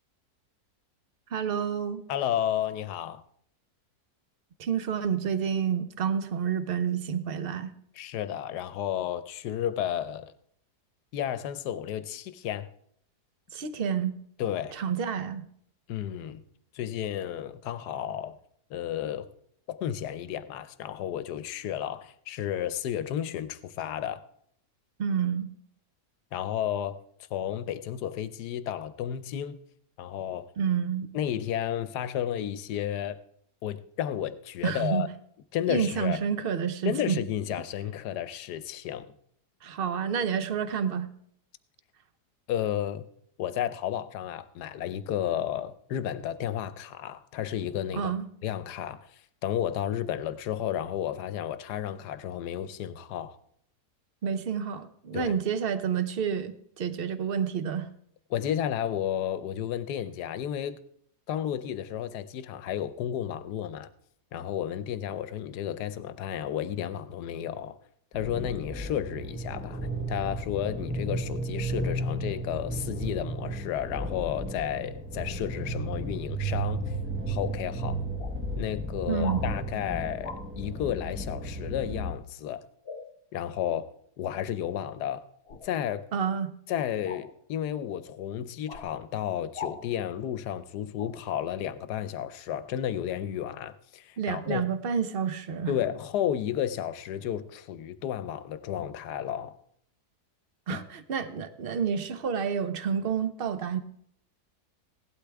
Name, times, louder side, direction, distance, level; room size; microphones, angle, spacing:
voice 1, 1.3-2.0 4.6-7.7 13.5-14.2 14.7-15.4 25.0-25.5 30.6-31.1 34.6-35.1 35.7-37.2 39.6-41.1 47.9-48.3 54.2-57.9 79.1-79.4 86.1-86.5 94.2-95.7 100.7-103.8, right 7 dB, 50° right, 0.7 m, -29 dB
voice 2, 2.1-3.2 7.9-10.3 11.1-12.7 14.4-14.8 15.9-16.4 16.7-18.4 18.7-19.3 19.7-24.2 26.3-27.0 27.3-29.6 30.0-30.5 31.1-33.2 33.6-35.1 35.5-36.2 36.8-39.1 42.5-43.1 43.4-48.1 48.4-49.0 49.4-53.4 55.1-55.3 58.3-60.8 61.3-63.9 64.3-67.8 68.1-76.8 77.3-78.0 78.6-82.6 83.3-83.9 84.2-85.2 85.6-86.0 86.7-94.7 95.7-99.6 100.7-100.8, left 10 dB, 80° left, 1.2 m, -32 dB
sound 1, 68.1-82.1, right 1 dB, 10° right, 0.8 m, -33 dB
sound 2, 77.5-77.6 78.2-78.4 79.2-79.4 80.2-80.4 82.8-83.1 85.4-85.7 87.0-87.3 88.7-88.9 89.5-89.8 91.0-91.1, left 5 dB, 45° left, 1.1 m, -39 dB
16.5 x 11.5 x 3.4 m
omnidirectional pair, 1.7 m